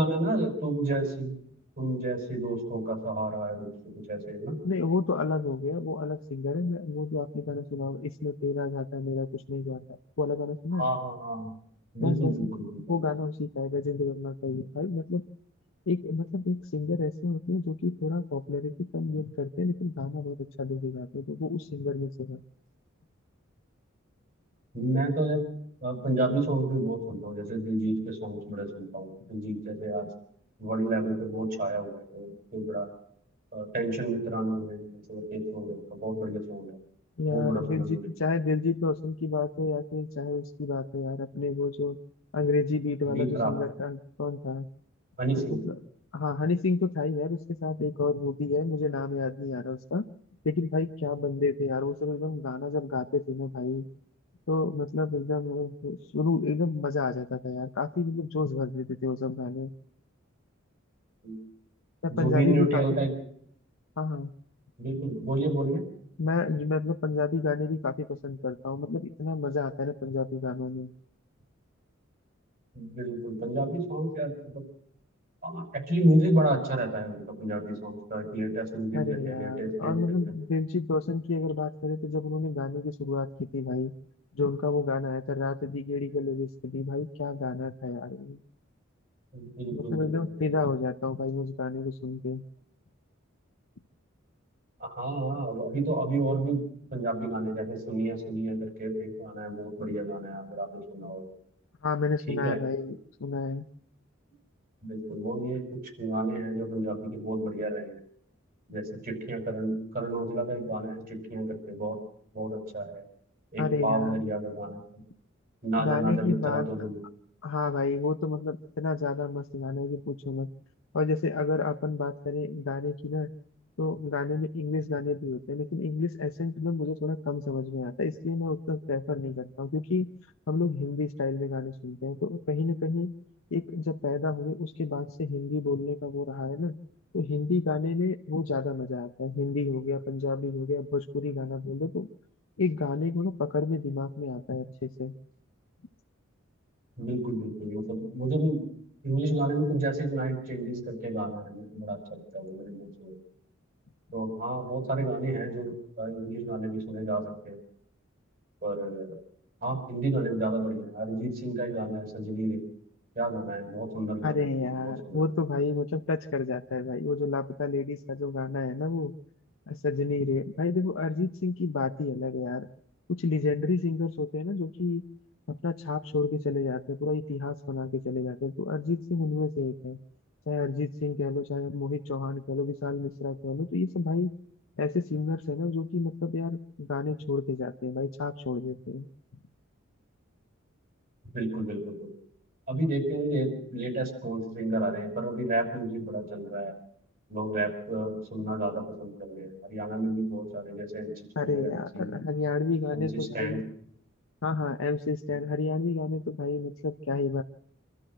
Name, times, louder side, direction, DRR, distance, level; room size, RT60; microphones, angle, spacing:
voice 1, 0.0-1.4 1.8-4.6 10.7-11.5 11.9-13.0 24.7-25.5 25.8-30.1 30.6-32.9 33.5-36.8 37.3-38.1 43.1-43.5 45.2-45.6 61.2-61.4 62.1-63.1 64.8-65.8 72.7-74.6 75.4-80.0 89.3-90.5 94.8-96.6 96.9-101.3 102.3-102.6 104.8-105.7 106.0-108.0 108.7-112.0 112.3-113.0 113.5-114.8 115.6-117.0 147.0-148.7 149.0-153.2 154.1-157.6 158.6-159.2 159.6-162.6 163.2-165.2 191.3-192.1 192.7-196.8 197.3-201.1 201.4-202.1 202.9-203.1 203.3-203.6, right 1 dB, 45° right, 5 dB, 5.8 m, -30 dB
voice 2, 4.6-10.9 12.0-15.2 15.9-22.4 37.2-42.0 42.3-44.7 45.4-45.8 46.1-50.1 50.4-53.9 54.5-59.7 62.0-62.9 64.0-64.3 66.2-70.9 78.9-83.9 84.3-88.4 89.7-92.4 101.8-103.7 113.6-114.2 115.8-116.7 117.4-120.5 120.9-123.3 123.8-130.1 130.5-133.1 133.5-136.7 137.1-142.1 142.6-145.1 164.2-169.1 169.7-172.7 173.1-175.0 175.5-180.0 180.5-184.3 184.8-189.1 201.4-203.6 204.4-207.4, left 4 dB, 85° left, 6 dB, 0.7 m, -30 dB
25.5 x 13.5 x 7.7 m, 0.66 s
head